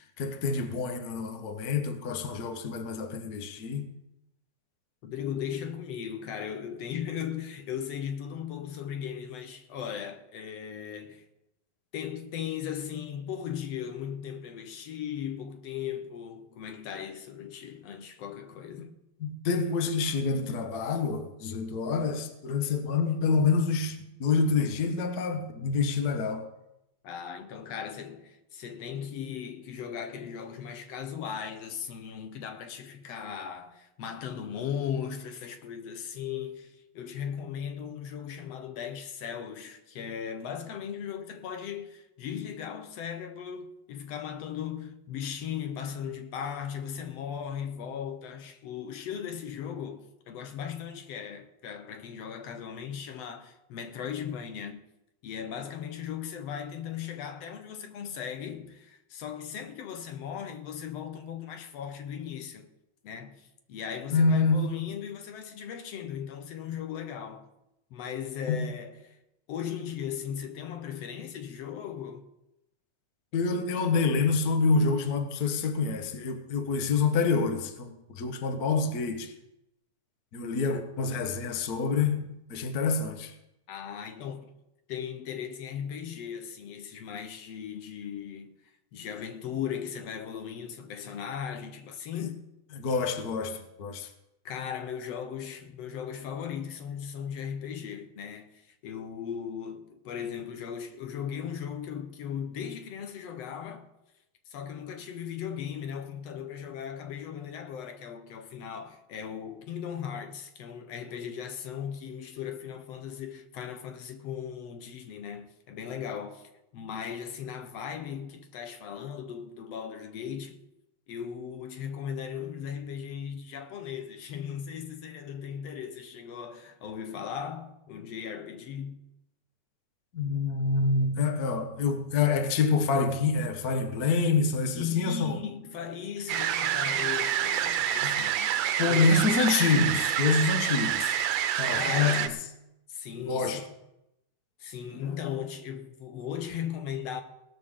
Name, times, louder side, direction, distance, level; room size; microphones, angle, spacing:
voice 1, 0.0-3.9 18.8-18.9 19.2-26.5 64.1-64.9 68.5-68.8 73.3-79.3 80.3-83.3 92.1-92.3 92.7-94.1 130.1-135.4 138.0-138.3 138.8-141.2 141.6-142.3 143.3-143.6, left 4 dB, 80° left, 0.8 m, -27 dB
voice 2, 5.0-11.3 11.9-19.0 27.0-54.8 55.2-62.7 63.0-67.5 67.9-69.0 69.5-72.3 83.7-84.5 84.9-88.6 88.9-92.4 94.5-103.9 104.5-120.6 121.1-129.0 134.8-138.6 138.9-139.3 141.7-142.4 142.9-143.6 144.6-147.2, left 8 dB, 65° left, 1.8 m, -37 dB
sound 1, 136.3-142.3, right 10 dB, 85° right, 2.4 m, -27 dB
18.5 x 13.5 x 3.8 m
omnidirectional pair, 3.8 m